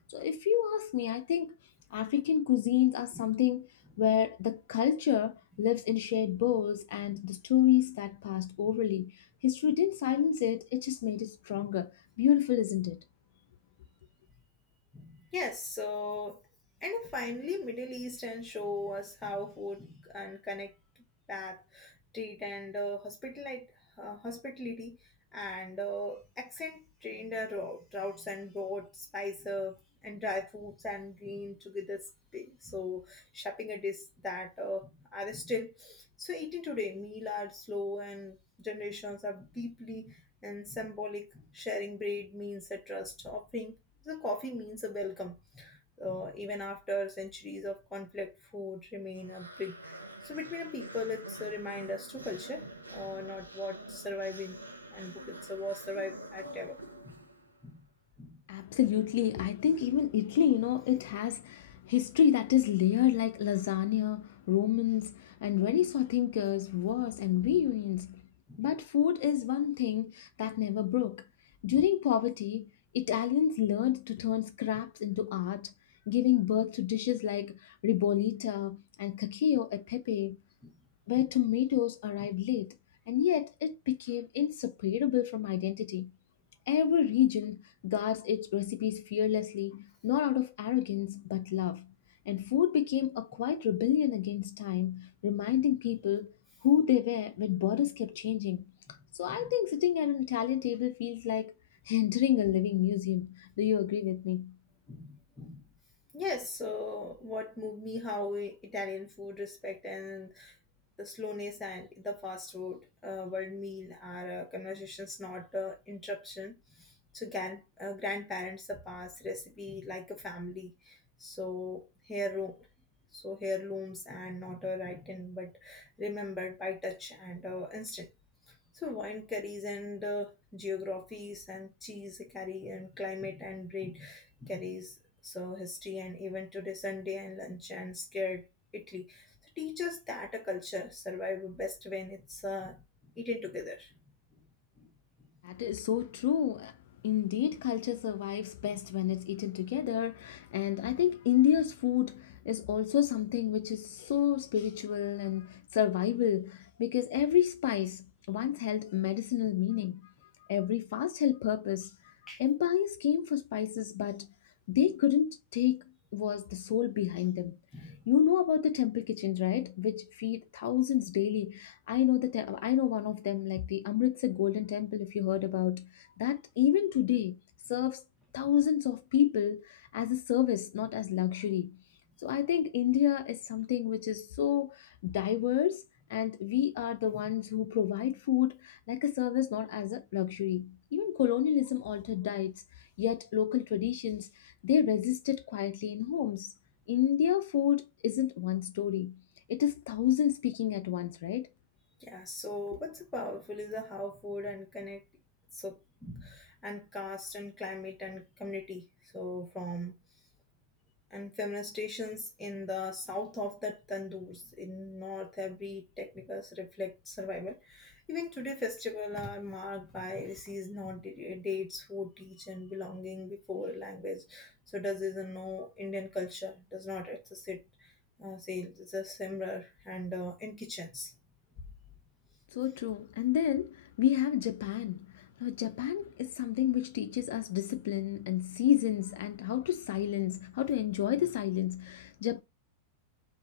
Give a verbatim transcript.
So, if you ask me, I think African cuisines are something where the culture lives in shared bowls and the stories that passed orally. History didn't silence it, it just made it stronger. Beautiful, isn't it? Yes, so and finally, Middle East and show us how food and connect back, treat and uh, hospitality, uh, hospitality and uh, accent trained uh, route, routes and broad spice uh, and dry fruits and green together. sp- So shopping a dish that uh, are still so eating today. Meal are slow and generations are deeply and symbolic. Sharing bread means a trust. Offering the coffee means a welcome. Uh, even after centuries of conflict, food remain a bridge. So between the people, it's a reminder us to culture, or not what surviving and book. It's a was survive at table. Absolutely. I think even Italy, you know, it has history that is layered like lasagna, Romans, and Renaissance thinkers, wars, and reunions. But food is one thing that never broke. During poverty, Italians learned to turn scraps into art, giving birth to dishes like ribollita and cacio e pepe, where tomatoes arrived late, and yet it became inseparable from identity. Every region guards its recipes fearlessly, not out of arrogance but love. And food became a quiet rebellion against time, reminding people who they were when borders kept changing. So I think sitting at an Italian table feels like entering a living museum. Do you agree with me? Yes, so what moved me how Italian food respect and the slowness and the fast food uh, world meal are uh, conversations, not uh, interruption. So grand, uh, grandparents uh, pass recipe like a family. So heirloom, so heirlooms and not a written but remembered by touch and uh, instant. So wine carries and uh, geographies and cheese carry and climate and bread carries so history and even today Sunday and lunch and scared Italy. So teach us that a culture survive best when it's uh, eaten together. That is so true. Indeed, culture survives best when it's eaten together. And I think India's food is also something which is so spiritual and survival because every spice once held medicinal meaning, every fast held purpose. Empires came for spices, but they couldn't take was the soul behind them. You know about the temple kitchens, right? Which feed thousands daily. I know the te- I know one of them, like the Amritsar Golden Temple. If you heard about that, even today serves thousands of people as a service, not as luxury. So I think India is something which is so diverse, and we are the ones who provide food like a service, not as a luxury. Even colonialism altered diets, yet local traditions they resisted quietly in homes. India food isn't one story; it is thousands speaking at once, right? Yeah, so what's so powerful is the how food and connect so and caste and climate and community. So from and feminist stations in the south of the tandoors in north every technicals reflect survival. Even today festival are marked by receives not dates food teach and belonging before language. So does is a no Indian culture does not it's a sit uh, say it's a similar and uh, in kitchens. So true. And then we have Japan. Now, Japan is something which teaches us discipline and seasons and how to silence, how to enjoy the silence. Japan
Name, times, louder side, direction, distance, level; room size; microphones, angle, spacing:
voice 1, 0.1-1.5 1.9-3.7 4.0-13.0 58.5-68.2 68.6-71.2 71.6-75.7 76.1-80.4 81.1-82.7 83.1-86.1 86.7-91.9 92.3-96.3 96.6-101.5 101.9-104.6 145.4-146.7 147.0-160.1 160.5-162.1 162.4-164.3 164.7-165.8 166.1-167.6 167.8-177.4 177.7-178.0 178.3-181.8 182.2-185.8 186.1-196.5 196.9-199.2 199.5-201.5 232.5-242.4, left 11 dB, 55° left, 0.3 m, -29 dB
voice 2, 14.9-16.4 16.8-20.7 21.3-29.8 30.0-43.7 44.0-54.6 54.9-56.8 57.0-57.1 57.6-57.8 58.2-58.4 68.5-68.7 71.6-71.8 80.6-80.7 82.2-82.3 99.3-99.5 104.9-105.6 106.1-110.6 111.0-122.7 123.1-128.1 128.5-135.0 135.2-138.4 138.7-142.8 143.2-143.9 144.8-144.9 162.3-162.4 167.7-168.1 202.0-205.0 205.5-209.9 211.1-231.1, left 2 dB, 15° left, 0.8 m, -39 dB
sound 1, 49.1-57.6, right 1 dB, 85° right, 0.6 m, -46 dB
3.3 x 2.9 x 4.1 m
figure-of-eight pair, 90°, 0 cm